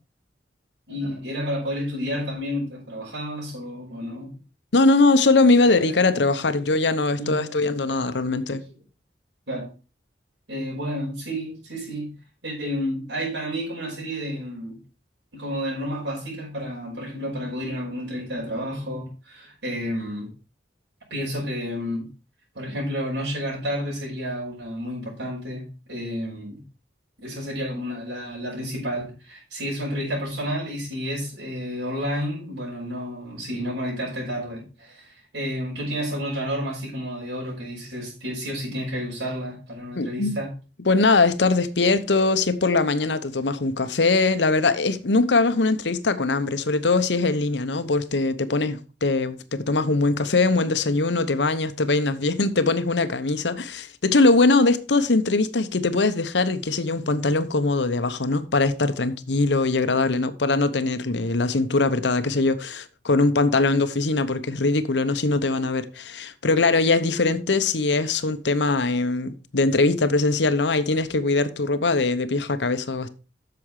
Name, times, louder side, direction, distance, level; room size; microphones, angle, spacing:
voice 1, 0.9-4.4 5.6-6.2 6.6-6.8 7.1-8.6 9.5-9.7 10.5-12.1 12.4-14.8 15.3-20.3 21.1-22.1 22.5-26.6 27.2-40.5, equal, 80° right, 5.3 m, -31 dB
voice 2, 4.7-8.6 40.0-40.4 40.9-73.1, left 3 dB, 80° left, 0.9 m, -21 dB
8.7 x 7.0 x 4.8 m
head